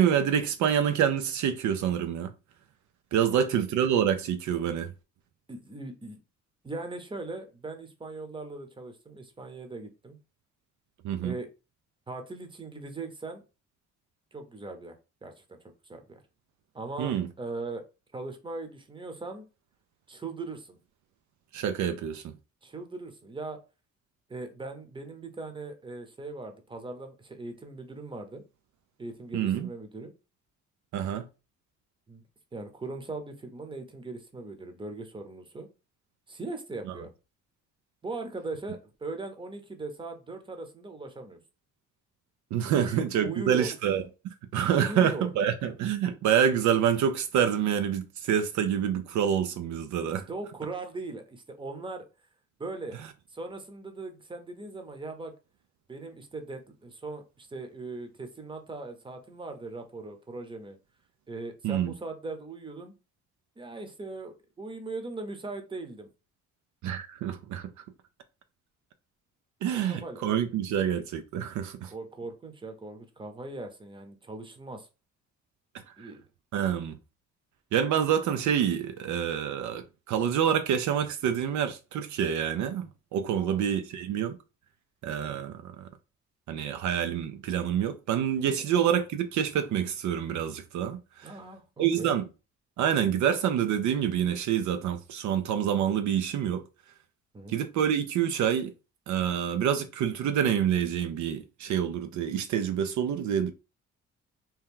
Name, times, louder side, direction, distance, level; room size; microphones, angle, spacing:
voice 1, 0.0-2.3 3.1-4.9 11.0-11.3 17.0-17.3 21.5-22.3 29.3-29.7 30.9-31.3 36.9-37.0 42.5-50.3 61.6-61.9 66.8-67.7 69.6-71.9 76.0-76.1 76.5-77.0 77.7-84.4 85.0-85.8 86.5-91.3 91.8-92.3 92.8-96.6 97.5-98.7 99.1-103.5, right 9 dB, 75° right, 0.5 m, -27 dB
voice 2, 3.2-3.6 5.5-6.2 6.6-10.2 11.2-11.5 12.1-13.4 14.3-14.9 15.2-15.6 15.9-16.2 16.7-17.8 18.1-19.4 20.1-20.8 22.6-23.6 24.3-28.4 29.0-30.1 32.1-32.2 32.5-35.7 36.3-37.1 38.0-41.4 42.7-43.7 44.7-45.3 50.3-52.0 52.6-53.0 53.3-55.3 55.9-60.8 61.3-62.9 63.6-66.1 69.7-70.4 71.9-74.9 76.0-76.2 83.3-83.6 91.2-92.1 97.3-97.5, right 3 dB, 15° right, 0.7 m, -39 dB
2.9 x 2.2 x 3.6 m
cardioid pair, 90°, 30 cm